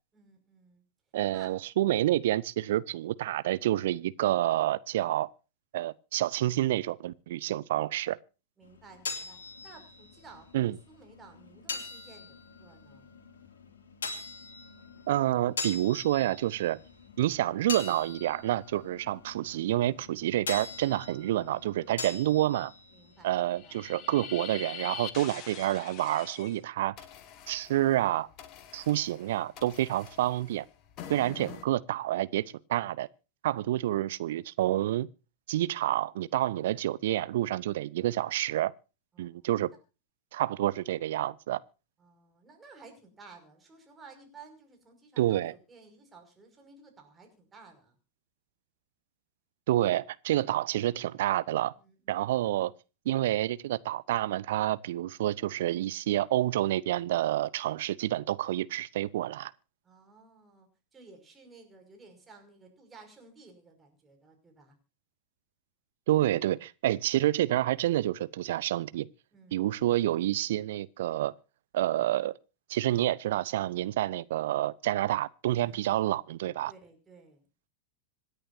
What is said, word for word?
嗯嗯，那呃，苏梅那边其实主打的就是一个叫呃小清新那种的旅行方式。明白明白。那普吉岛和嗯。苏梅岛，您更推荐哪一个呢？嗯，比如说呀，就是你想热闹一点儿，那就是上普吉，因为普吉这边儿真的很热闹，就是它人多嘛，明白明呃，就白。是各国的人，然后都来这边儿来玩儿，所以它吃啊、出行呀都非常方便。虽然整个岛呀也挺大的，差不多就是属于从机场你到你的酒店路上就得一个小时，嗯，就哦，那是差不多是这个样子。哦，那那还挺大的。说实话，一般就是从机场到酒对。店一个小时，说明这个岛还挺大的。对，这个岛其实挺大的了。然嗯嗯后，因为这个岛大嘛，它比如说就是一些欧洲那边的城市，基本都可以直飞过来。哦，就也是那个有点像那个度假胜地那个感觉的，对吧？对对，哎，其实这边儿还真的就是度假胜地。比如嗯说有一些那个呃，其实你也知道，像您在那个加拿大，冬天比较冷，对吧？对对，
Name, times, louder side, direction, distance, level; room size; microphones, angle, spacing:
voice 1, 0.1-0.8 1.3-1.5 8.6-13.1 22.9-23.8 31.0-31.6 39.1-39.5 42.0-48.0 51.8-52.4 59.8-64.8 69.3-69.6 75.6-75.8 76.7-77.5, right 4 dB, 15° right, 5.7 m, -55 dB
voice 2, 1.1-5.3 5.7-8.2 10.5-10.8 15.1-16.8 17.2-22.7 23.2-27.0 27.5-28.3 28.7-30.7 31.1-32.4 32.7-33.1 33.4-35.1 35.5-38.7 39.2-39.7 40.3-41.6 45.2-45.5 49.7-51.7 52.1-52.7 53.1-59.5 66.1-69.1 69.5-71.3 71.7-72.3 72.7-76.7, right 14 dB, 55° right, 0.6 m, -28 dB
sound 1, 8.6-24.2, left 4 dB, 65° left, 2.5 m, -42 dB
sound 2, 23.3-26.6 27.0-31.7, left 9 dB, 40° left, 1.7 m, -45 dB
26.0 x 10.0 x 2.7 m
figure-of-eight pair, 90°, 0 cm